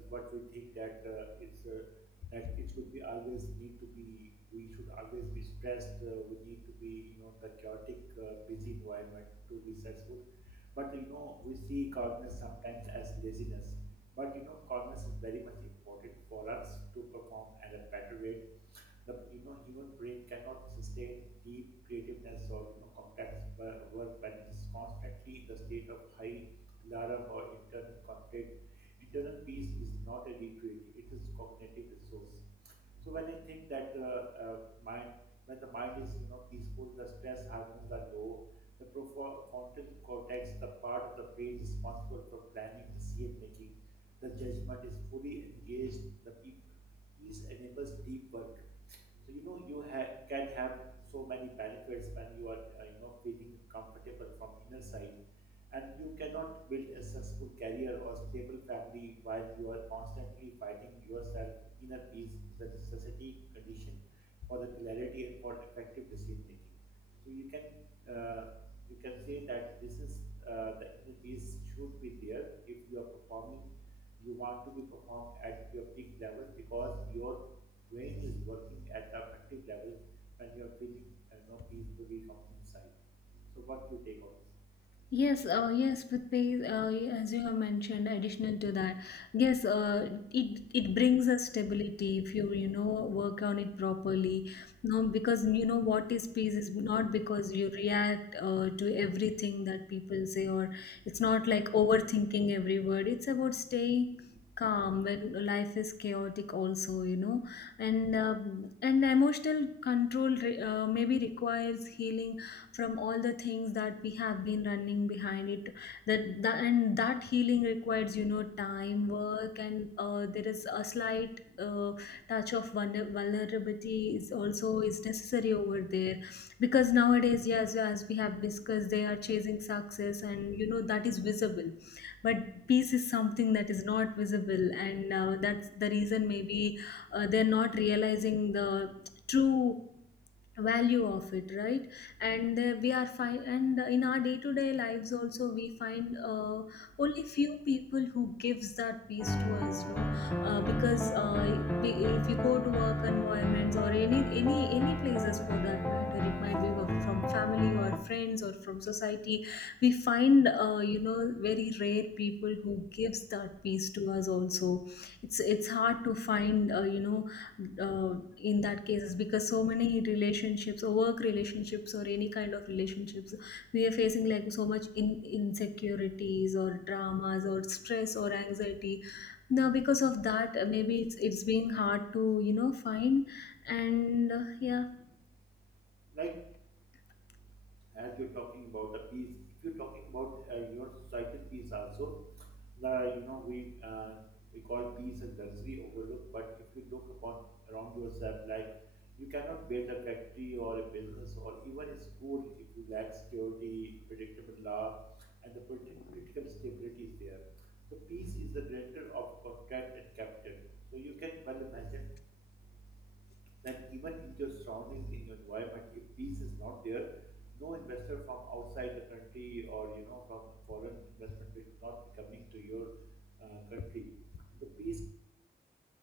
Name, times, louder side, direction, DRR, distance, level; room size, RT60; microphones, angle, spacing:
voice 1, 0.8-1.2 1.6-1.8 2.3-2.4 2.9-3.7 4.0-4.1 4.5-5.3 5.6-6.5 6.8-7.3 7.6-7.8 8.2-9.2 9.5-10.2 10.8-13.7 14.2-15.4 15.9-16.0 16.3-16.6 17.3-18.3 19.4-20.1 20.4-21.1 21.5-21.6 21.9-22.6 23.2-23.3 23.6-24.1 24.5-24.9 25.3-25.4 25.7-25.8 26.2-26.4 26.9-27.5 27.7-27.8 28.3-28.4 29.1-30.7 32.1-32.2 33.1-34.6 34.9-35.0 35.7-36.1 36.5-36.9 37.2-38.4 38.9-39.6 40.1-40.5 40.8-41.0 41.4-42.2 42.5-43.3 44.2-44.9 45.2-45.4 45.7-46.0 47.2-48.5 49.3-50.7 51.1-53.1 54.2-54.3 54.7-55.1 55.7-56.4 56.7-57.3 57.6-60.7 61.1-61.5 61.8-62.3 62.6-62.7 63.2-63.3 64.5-65.5 66.1-66.4 67.3-67.7 68.1-68.4 69.0-69.6 70.0-70.1 70.4-70.7 71.2-71.4 71.8-72.4 72.9-73.0 73.3-73.6 74.2-74.5 75.1-75.8 76.2-76.5 76.7-77.3 77.9-78.6 78.9-79.2 79.7-79.9 80.5-80.7 81.7-81.8 82.1-82.2 83.7-83.8 84.1-84.2 186.2-186.3 187.9-188.9 189.1-189.3 189.8-191.2 191.5-192.1 192.8-194.1 194.7-196.4 196.9-197.3 197.7-198.6 199.3-201.9 202.2-202.4 202.9-203.0 203.3-204.3 204.6-204.9 205.7-205.8 206.4-207.4 208.1-209.8 210.9-212.0 213.6-215.8 216.2-217.0 217.6-220.4 220.7-220.9 221.8-221.9 222.2-222.3 222.5-222.9 223.4-224.0 224.8-225.0, right 3 dB, 55° right, 0 dB, 1.1 m, -42 dB
voice 2, 85.1-104.1 104.6-121.3 121.6-138.9 139.3-139.8 140.6-184.9, left 6 dB, 60° left, 11 dB, 0.4 m, -32 dB
sound 1, 149.2-158.0, left 1 dB, 10° left, 0.5 m, -33 dB
7.1 x 2.7 x 4.9 m, 0.73 s
wide cardioid pair, 110°, 19 cm